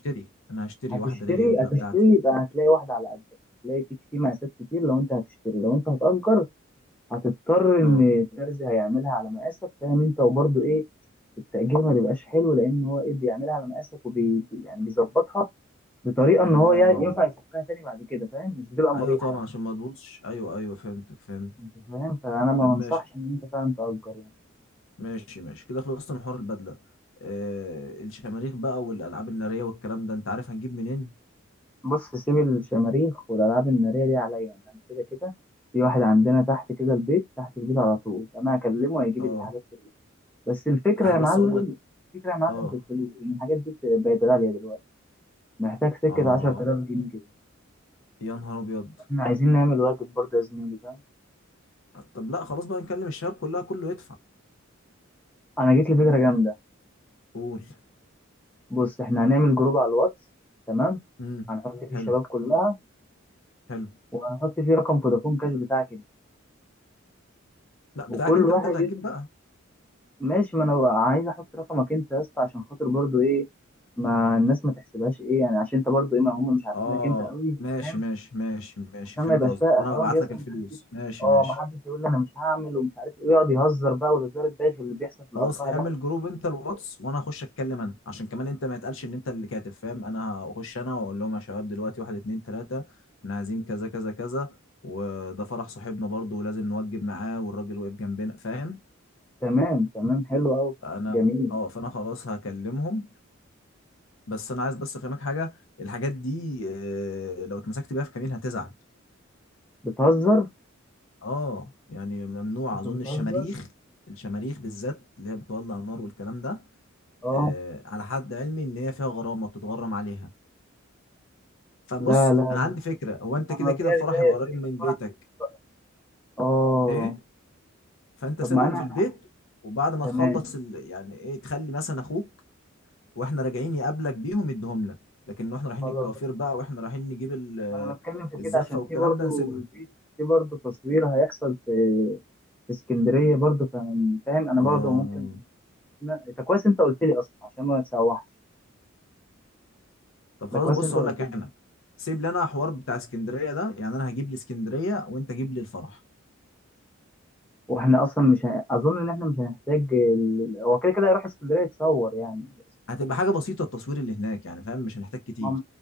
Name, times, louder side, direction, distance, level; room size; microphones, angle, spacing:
voice 1, 0.0-1.9 7.8-8.0 16.4-17.1 18.9-21.5 22.6-23.0 25.0-26.8 27.2-31.1 39.2-39.5 41.0-41.6 42.5-42.8 46.1-46.6 48.2-48.9 51.9-54.2 57.3-57.7 61.2-61.5 61.9-62.1 63.7-63.9 67.9-69.3 76.7-81.5 85.3-92.9 93.2-94.6 94.8-98.8 100.8-103.1 104.3-108.7 111.2-113.7 114.1-116.7 117.3-120.3 121.9-122.2 122.5-125.1 126.9-127.1 128.2-129.2 129.6-132.3 133.2-134.9 135.3-138.0 138.4-139.6 144.6-145.4 150.4-151.5 152.0-156.0 162.9-165.6, left 2 dB, 70° left, 0.6 m, -31 dB
voice 2, 1.0-3.2 3.6-3.8 4.1-4.4 4.7-6.5 7.1-9.5 9.8-10.8 11.5-15.5 16.0-19.2 21.6-24.1 31.8-34.5 34.9-35.3 35.7-39.6 40.5-41.7 42.2-44.8 45.6-47.2 49.1-50.9 55.6-56.5 58.7-60.1 60.7-61.0 61.5-62.8 64.1-66.0 68.1-68.9 70.2-73.5 74.0-78.0 79.2-80.2 81.2-85.8 99.4-100.7 101.1-101.6 109.8-110.5 112.8-113.5 117.2-117.5 122.0-122.6 123.5-124.4 124.8-124.9 126.4-127.2 128.4-128.8 130.0-130.4 135.8-136.1 137.8-139.6 140.2-142.2 142.9-145.3 146.0-146.2 146.5-147.2 147.6-148.2 150.6-151.1 157.7-162.5 165.4-165.6, left 1 dB, 5° left, 0.5 m, -23 dB
2.3 x 2.3 x 2.4 m
head